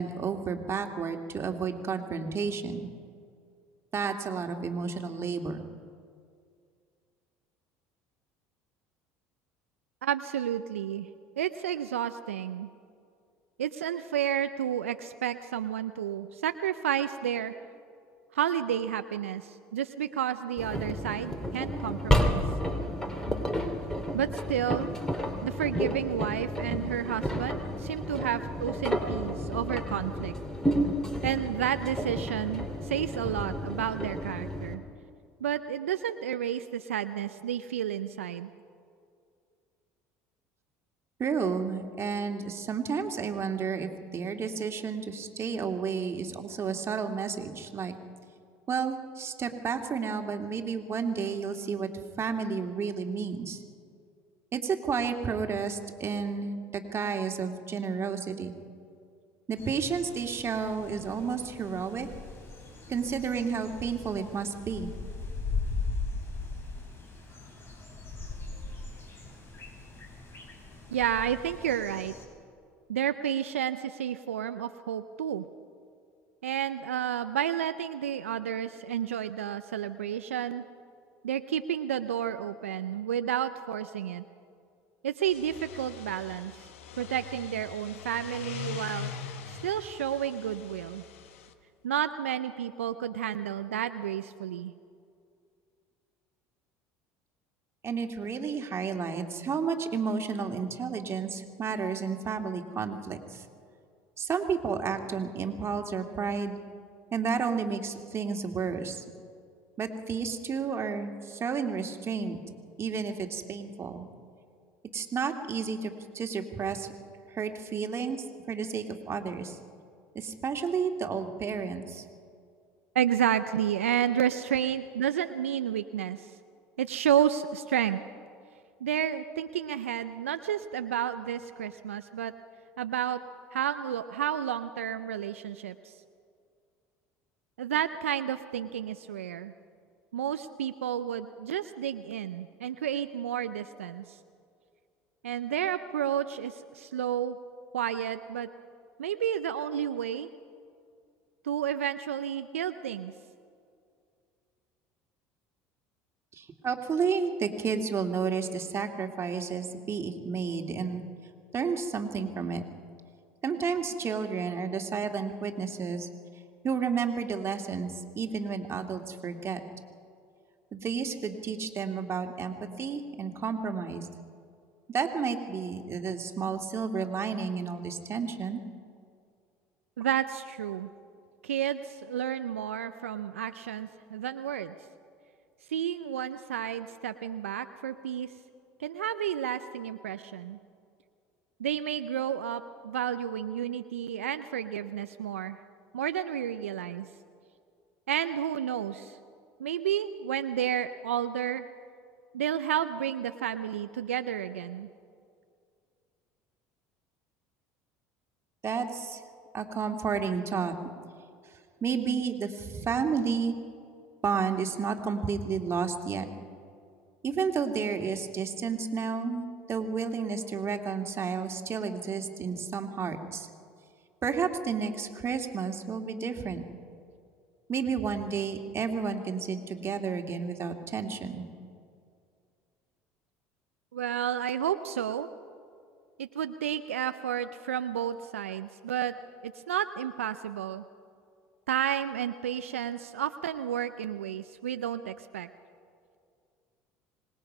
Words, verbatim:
over backward to avoid confrontation. That's a lot of emotional labor. Absolutely. It's exhausting. It's unfair to expect someone to sacrifice their holiday happiness just because the other side can't compromise. But still, the forgiving wife and her husband seem to have chosen peace over conflict. And that decision says a lot about their character. But it doesn't erase the sadness they feel inside. True, and sometimes I wonder if their decision to stay away is also a subtle message like, well, step back for now, but maybe one day you'll see what family really means. It's a quiet protest in the guise of generosity. The patience they show is almost heroic, considering how painful it must be. Yeah, I think you're right. Their patience is a form of hope too. And uh, by letting the others enjoy the celebration, they're keeping the door open without forcing it. It's a difficult balance, protecting their own family while still showing goodwill. Not many people could handle that gracefully. And it really highlights how much emotional intelligence matters in family conflicts. Some people act on impulse or pride, and that only makes things worse. But these two are so restrained, even if it's painful. It's not easy to, to suppress hurt feelings for the sake of others, especially the old parents. Exactly, and restraint doesn't mean weakness, it shows strength. They're thinking ahead not just about this Christmas, but about how, lo- how long term relationships. That kind of thinking is rare. Most people would just dig in and create more distance. And their approach is slow, quiet, but maybe the only way to eventually heal things. Hopefully, the kids will notice the sacrifices being made and learn something from it. Sometimes children are the silent witnesses who remember the lessons even when adults forget. These could teach them about empathy and compromise. That might be the small silver lining in all this tension. That's true. Kids learn more from actions than words. Seeing one side stepping back for peace can have a lasting impression. They may grow up valuing unity and forgiveness more, more than we realize. And who knows, maybe when they're older, they'll help bring the family together again. That's a comforting thought. Maybe the family bond is not completely lost yet. Even though there is distance now, the willingness to reconcile still exists in some hearts. Perhaps the next Christmas will be different. Maybe one day everyone can sit together again without tension. Well, I hope so. It would take effort from both sides, but it's not impossible. Time and patience often work in ways we don't expect.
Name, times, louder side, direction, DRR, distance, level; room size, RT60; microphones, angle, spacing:
voice 1, 0.0-2.9 3.9-5.7 28.0-28.1 41.2-47.9 48.7-51.9 52.2-53.6 54.5-58.5 59.5-62.1 62.9-64.9 97.8-103.4 104.2-106.6 107.1-109.0 109.8-112.4 112.8-114.1 114.9-116.9 117.3-119.6 120.1-122.0 156.3-161.0 161.5-162.6 163.4-166.1 166.6-169.6 170.7-174.1 174.9-178.6 208.6-209.2 209.5-210.7 211.5-213.5 214.2-216.3 217.2-223.5 224.2-226.6 227.7-231.5, right 5 dB, 40° right, 4 dB, 2.2 m, -31 dB
voice 2, 10.0-11.1 11.4-12.7 13.6-17.5 18.3-22.4 24.1-24.9 25.4-30.3 31.2-34.8 35.4-38.5 70.9-72.1 72.9-75.5 76.4-80.6 81.2-84.2 85.0-86.7 87.0-89.1 89.5-91.0 91.8-94.7 122.9-126.3 126.8-128.0 128.8-132.3 132.8-133.2 133.5-135.9 137.6-139.5 140.1-144.2 145.2-147.4 147.7-148.5 149.0-150.3 151.4-153.1 180.0-180.9 181.4-184.8 185.7-188.3 188.8-190.6 191.6-195.6 195.9-197.1 198.1-199.2 199.6-201.7 202.3-204.9 233.9-235.3 236.2-239.1 239.4-240.8 241.7-245.5, right 10 dB, 90° right, 10 dB, 0.5 m, -31 dB
Engine, 20.6-34.7, equal, 10° left, 2.8 m, -31 dB
sound 1, 59.6-72.3, left 3 dB, 35° left, 4.7 m, -39 dB
sound 2, 85.2-91.5, left 7 dB, 85° left, 1.1 m, -42 dB
26.0 x 19.5 x 5.4 m, 2.3 s
hypercardioid pair, 70°, 7 cm